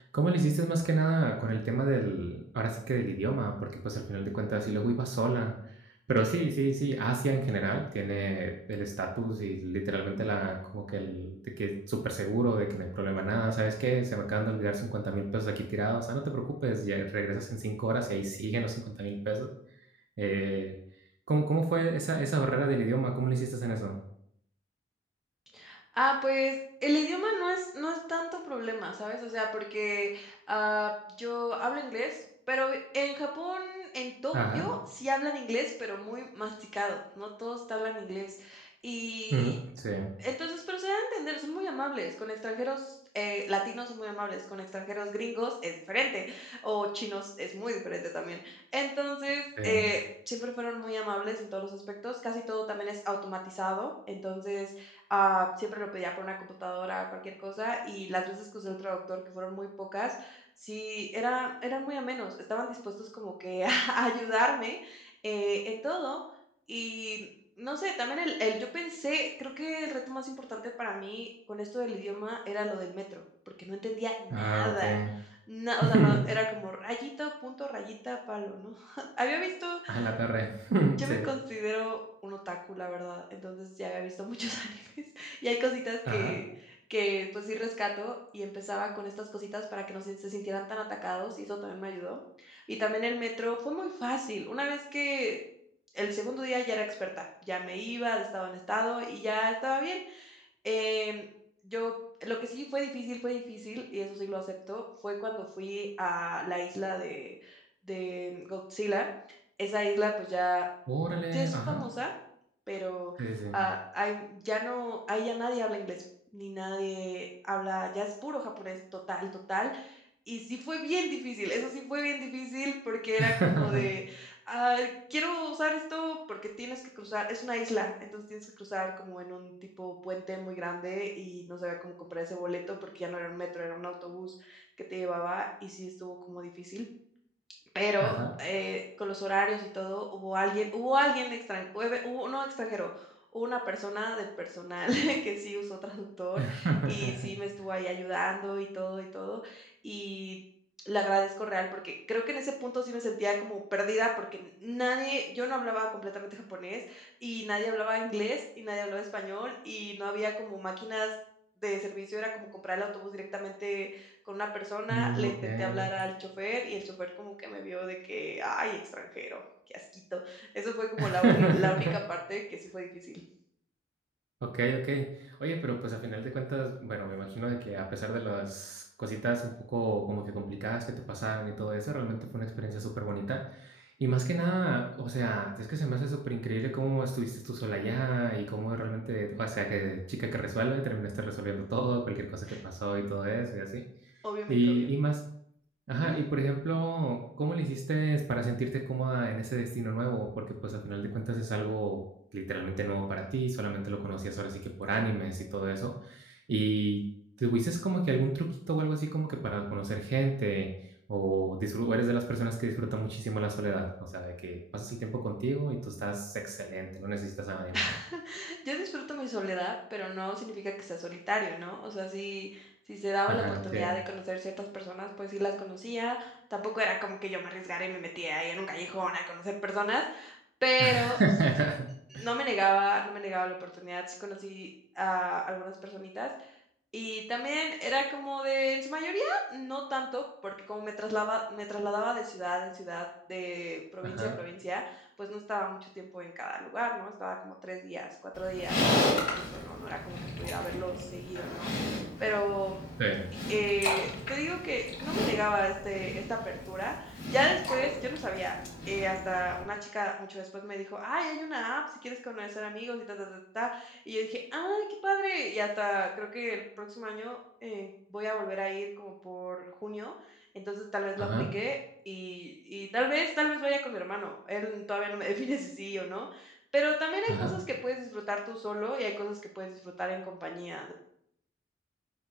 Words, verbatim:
¿Cómo le hiciste más que nada con el tema del ahora sí que del idioma? Porque, pues, al final de cuentas, y luego ibas sola. Pero sí, sí, sí, Asia en general tiene el estatus y literalmente la como que el de que súper seguro, de que no hay problema nada. ¿Sabes qué? Se me acaban de olvidar cincuenta mil pesos aquí tirados. Ah, no te preocupes, ya regresas en cinco horas y ahí siguen los cincuenta mil pesos. Eh, ¿cómo, cómo fue esa, esa barrera del idioma? ¿Cómo lo hiciste en eso? Ah, pues, el idioma no es no es tanto problema, ¿sabes? O sea, porque, ah, yo hablo inglés, pero en Japón, en Tokio, Ajá. sí hablan inglés, pero muy masticado, no todos te hablan inglés. Y Ujú, sí. entonces, pero se da a entender, son muy amables, con extranjeros, eh, latinos son muy amables, con extranjeros gringos es diferente, o chinos es muy diferente también. Entonces, Sí. eh, siempre fueron muy amables en todos los aspectos, casi todo también es automatizado, entonces, ah, siempre lo pedía por una computadora, cualquier cosa, y las veces que usé el traductor, que fueron muy pocas, sí, eran eran muy amenos, estaban dispuestos como que a ayudarme, eh, en todo, y no sé, también el el yo pensé, creo que el reto más importante para mí con esto del idioma era lo del metro, porque no entendía Ah, nada, okey. na o sea, no, era como rayito, punto, rayita, palo, ¿no? Había visto A la torre. yo me Sí. considero un otaku, la verdad, entonces ya había visto muchos animes y hay cositas que Ajá. que, pues, sí rescato, y empezaba con estas cositas para que no se se sintieran tan atacados, y eso también me ayudó. Y también el metro fue muy fácil, una vez que el segundo día ya era experta, ya me iba de estado en estado y ya estaba bien. Em, yo lo que sí fue difícil, fue difícil, y eso sí lo acepto, fue cuando fui a la isla de de Godzilla. Esa isla, pues, ya sí Órale, es ajá. famosa, pero, Sí, sí, sí. ah, hay ya no ahí ya nadie habla inglés, ni nadie habla ya es puro japonés, total, total. Y sí fue bien difícil, eso sí fue bien difícil, porque era como de, ah, quiero usar esto porque tienes que cruzar es una isla, entonces tienes que cruzar como en un tipo puente muy grande, y no sabía cómo comprar ese boleto, porque ya no era un metro, era un autobús que te llevaba, y sí estuvo como difícil. Pero, Ajá. eh, con los horarios y todo, hubo alguien hubo alguien extran huebe hubo no extranjero, hubo una persona del personal que sí usó traductor, y sí me estuvo ahí ayudando y todo, y todo. Y le agradezco real, porque creo que en ese punto sí me sentía como perdida, porque n nadie yo no hablaba completamente japonés, y nadie hablaba inglés, y nadie hablaba español, y no había como máquinas de servicio, era como comprar el autobús directamente con una persona, Mm, le intenté okey. hablar al chofer y el chofer como que me vio de que: "Ay, extranjero, qué asquito". Eso fue como la uni la única parte que sí fue difícil. Okey, okey. Oye, pero, pues, a final de cuentas, bueno, me imagino de que a pesar de las cositas un poco como que complicadas que te pasaron y todo eso, realmente fue una experiencia súper bonita. Y más que nada, o sea, es que se me hace súper increíble cómo estuviste tú sola allá y cómo realmente, o sea, que chica que resuelve, terminaste resolviendo todo, cualquier cosa que pasó y todo eso y así. Obviamente, Y obvio. y más ajá, y por ejemplo, ¿cómo le hiciste para sentirte cómoda en ese destino nuevo? Porque, pues, al final de cuentas es algo literalmente nuevo para ti, solamente lo conocías ahora sí que por animes y todo eso. Y, ¿tuvieses como que algún truquito o algo así como que para conocer gente o disfru o eres de las personas que disfrutan muchísimo la soledad? O sea, de que pasas el tiempo contigo y tú estás excelente, no necesitas a nadie más. Yo disfruto mi soledad, pero no significa que sea solitario, ¿no? O sea, si si se daba la Ajá, oportunidad de sí. conocer ciertas personas, pues sí las conocía. Tampoco era como que yo me arriesgara y me metía ahí en un callejón a conocer personas, pero no me negaba no me negaba la oportunidad. Sí conocí a algunas personitas. Y también era como de en su mayoría, no tanto, porque como me traslaba me trasladaba de ciudad en ciudad, de provincia a Ajá. provincia, pues no estaba mucho tiempo en cada lugar, ¿no? Estaba como tres días, cuatro días, o incluso, ¿no? No era como que pudiera verlos seguido, ¿no? Pero, Sí. eh, te digo que no me negaba este esta apertura. Ya después, yo no sabía, eh, hasta una chica mucho después me dijo: "Ay, hay una app si quieres conocer amigos y ta, ta, ta, ta". Y yo dije: "Ay, qué padre". Y hasta creo que el próximo año, eh, voy a volver a ir como por junio, entonces tal vez lo Ajá. aplique y y tal vez tal vez vaya con mi hermano. Él todavía no me define si sí o no, pero también hay cosas Ajá. que puedes disfrutar tú solo y hay cosas que puedes disfrutar en compañía.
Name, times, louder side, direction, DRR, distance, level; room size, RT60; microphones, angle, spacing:
voice 1, 0.0-19.5 20.2-20.8 21.3-24.0 34.3-34.7 39.3-40.1 49.6-49.8 74.3-75.1 75.8-76.2 79.9-81.3 86.1-86.4 110.9-111.8 113.2-113.6 123.2-123.9 138.0-138.3 146.4-147.3 164.9-165.9 171.0-171.9 174.4-193.8 194.5-195.2 195.9-202.0 202.3-207.0 207.4-210.7 211.1-217.8 223.3-223.9 230.8-231.9 232.1-232.3 244.0-244.4 253.0-253.3 271.2-271.5 277.3-277.6, right 3 dB, 70° right, 3 dB, 0.4 m, -31 dB
voice 2, 25.5-30.9 31.2-39.6 40.2-50.0 50.3-66.2 66.7-67.3 67.6-73.2 73.6-75.0 75.5-80.1 81.0-86.5 86.9-95.4 95.9-101.3 101.6-101.9 102.2-109.1 109.6-110.7 111.3-112.1 112.7-113.1 113.5-116.0 116.3-129.5 129.8-136.8 137.7-150.4 150.9-161.1 161.6-169.4 169.7-169.8 170.1-173.2 192.5-192.6 194.2-194.9 196.0-196.2 217.7-231.2 232.1-234.7 235.0-236.6 236.9-252.8 253.5-258.6 258.9-271.8 272.1-280.9, equal, ahead, -1 dB, 0.3 m, -34 dB
Livestock farm animals working animals, 248.3-259.6, left 1 dB, 50° left, 1.4 m, -34 dB
5.0 x 4.5 x 2.3 m, 0.68 s
head